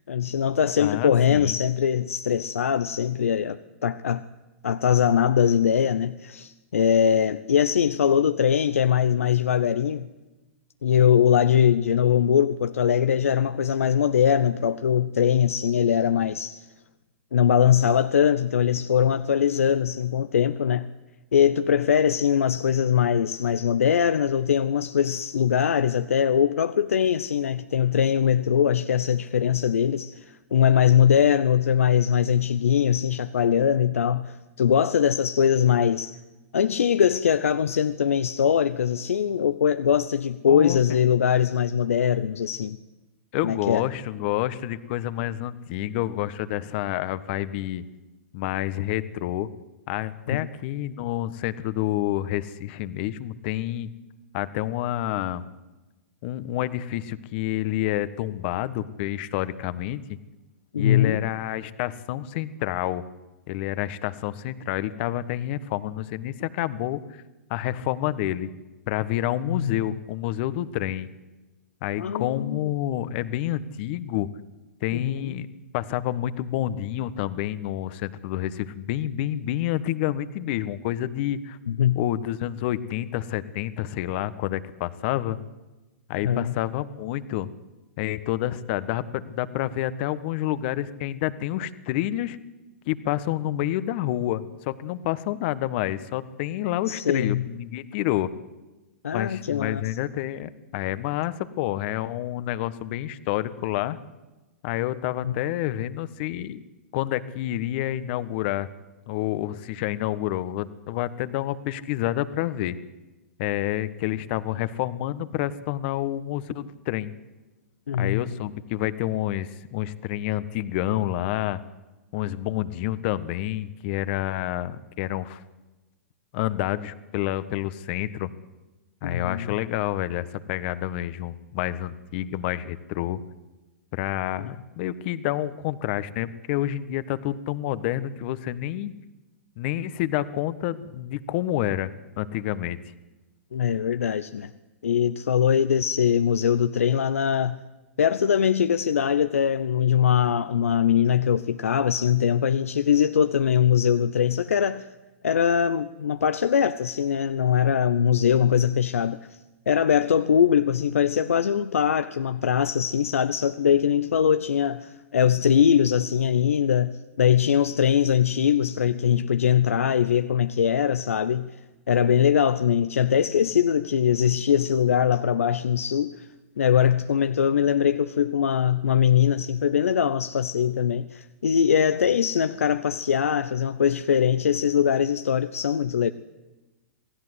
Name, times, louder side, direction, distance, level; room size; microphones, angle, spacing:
voice 1, 0.1-4.2 4.6-10.1 10.8-16.7 17.3-20.9 21.3-30.2 30.5-36.2 36.5-42.8 43.4-43.8 50.3-50.5 60.7-61.2 69.4-69.8 72.0-72.6 74.9-75.3 81.7-82.0 86.2-86.5 96.9-97.4 99.0-99.8 105.2-105.3 117.9-118.2 129.0-129.5 134.4-134.5 143.5-144.5 144.8-147.6 148.0-154.9 155.2-159.2 159.7-171.5 171.9-176.3 176.6-186.1, left 8 dB, 75° left, 0.8 m, -21 dB
voice 2, 0.8-1.6 40.5-41.0 43.3-47.8 48.3-49.5 49.9-53.9 54.3-55.4 56.2-60.2 60.8-63.0 63.5-67.0 67.5-68.5 68.9-71.1 71.8-74.3 74.8-75.5 75.7-81.6 81.9-85.4 86.1-87.5 88.0-92.4 92.9-98.3 99.1-104.0 104.6-106.6 106.9-108.7 109.1-112.8 113.4-117.1 118.0-121.6 122.1-125.4 126.3-128.3 129.0-133.2 133.9-138.9 139.6-142.8, left 13 dB, 50° left, 1.5 m, -28 dB
27.5 x 18.0 x 8.1 m
hypercardioid pair, 110°, 8 cm